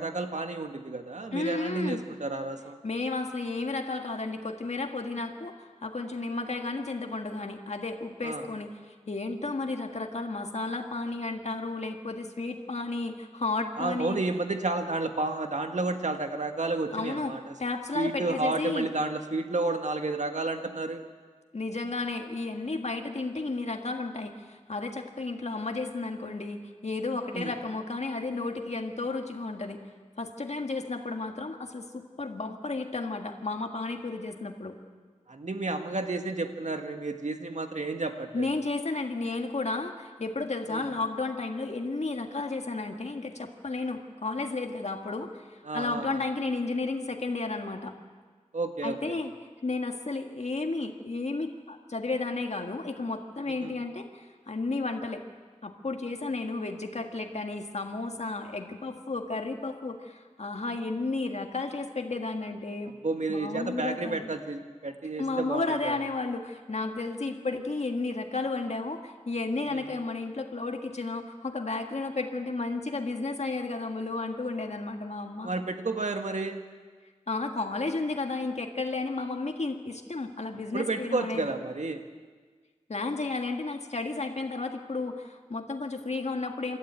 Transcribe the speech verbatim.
రకాల పానీ ఉండిద్ది గదా! మీరు హ్మ్. ఎలాంటివి హ్మ్. చేసుకుంటారు ఆ రసం? మేమసలు ఏమి రకాలు కాదండి. కొత్తిమీర, పుదీనాకు ఆహ్, కొంచెం నిమ్మకాయ గాని, చింతపండు గాని అదే ఆ! ఉప్పేసుకొని. ఏంటో మరి రకరకాల మసాలా పానీ అంటారు, లేకపోతే స్వీట్ పానీ, హాట్ పానీ. అవును. ఈ మధ్య చాలా దాంట్లో పా దాంట్లో గూడా చాలా రకరకాలుగా అవును. వచ్చినియన్నమాట. స్ ట్యాప్స్ లాగా స్వీటు, పెట్టేసేసి హాట్ మళ్ళీ దాంట్లో స్వీట్‌లో గూడా నాలుగు, ఐదు రకాలంటున్నారు. నిజంగానే. ఇయన్నీ బయట తింటే ఇన్ని రకాలుంటాయి. అదే చక్కగా ఇంట్లో అమ్మ చేసిందనుకోండి, ఏదో ఒకటే హ్మ్. రకము, కానీ అదే నోటికి ఎంతో రుచిగా ఉంటది. ఫస్ట్ టైమ్ చేసినప్పుడు మాత్రం అసలు సూపర్ బంపర్ హిట్ అనమాట. మా అమ్మ పానీపూరి చేసినప్పుడు. అన్నీ మీ అమ్మగారు చేసినయి చెప్తున్నారు. మీరు చేసినయి మాత్రం ఏం చెప్పట్లేదు. నేను చేశానండి. నేను కూడా ఎప్పుడో తెలుసా? హ్మ్. లాక్‌డౌన్ టైంలో ఎన్ని రకాలు చేశానంటే ఇంక చెప్పలేను. కాలేజ్ లేదు కదా! అప్పుడు. ఆ! ఆ ఆ! లాక్‌డౌన్ ఆ! టైంకి నేను ఇంజినీరింగ్ సెకండ్ ఇయర్ అనమాట. ఓకే. అయితే ఓకే. నేనస్సలు ఏమి, ఏమి చదివేదాన్నే గాదు. ఇక మొత్తం హుహు. ఏంటి అంటే అన్ని వంటలే. అప్పుడు చేశా నేను వెజ్ కట్లెట్ అని, samosa, egg puff, curry puff, ఆహా! ఎన్ని రకాలు చేసి పెట్టేదాన్నంటే అబ్బో! మీరు ఈ చేత మామూలుగా బేకరీ కాదు. పెట్టాల్సి పెట్టి మా చేస్తే అమ్మ గూడా అదే బావుండిద్దేమో. అనేవాళ్ళు. నాకు తెలిసి ఇప్పటికి ఎన్ని రకాలు వండామో, ఇయన్నీ హ్మ్. గనక మన ఇంట్లో క్లౌడ్ కిచెనో, ఒక బేకరీనో పెట్టుంటే మంచిగా బిజినెస్ అయ్యేది గదా! అమ్ములు అంటూ ఉండేదనమాట మా అమ్మ. మరి పెట్టుకోపోయారు మరి? ఆ! కాలేజ్ ఉంది కదా! ఇంకెక్కడిలే అని మా మమ్మీకి ఇష్టం అలా ఇప్పుడు బిజినెస్ చేయడం పెట్టుకోవచ్చు అనేది. కదా మరి? ప్లాన్ చేయాలి అంటే నాకు స్టడీస్ అయిపోయిన తర్వాత ఇప్పుడు మొత్తం కొంచెం ఫ్రీగా ఉన్నప్పుడు ఏం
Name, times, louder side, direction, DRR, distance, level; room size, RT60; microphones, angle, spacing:
voice 1, 0.0-2.8 8.2-8.5 13.8-17.5 17.9-21.0 27.3-27.5 35.3-38.5 40.7-40.9 45.7-46.2 48.5-49.2 53.6-53.7 63.0-65.9 69.7-69.9 75.4-76.6 80.7-82.0, right 2 dB, 75° right, 5 dB, 1.8 m, -31 dB
voice 2, 1.3-2.0 2.8-14.2 16.9-17.3 17.6-18.9 21.5-29.9 30.2-34.8 38.3-48.0 48.8-49.3 49.6-55.2 55.6-62.9 63.3-64.3 65.2-75.5 77.3-81.5 82.9-86.8, left 3 dB, 65° left, 4 dB, 1.8 m, -33 dB
26.5 x 12.5 x 9.0 m, 1.5 s
wide cardioid pair, 50°, 12 cm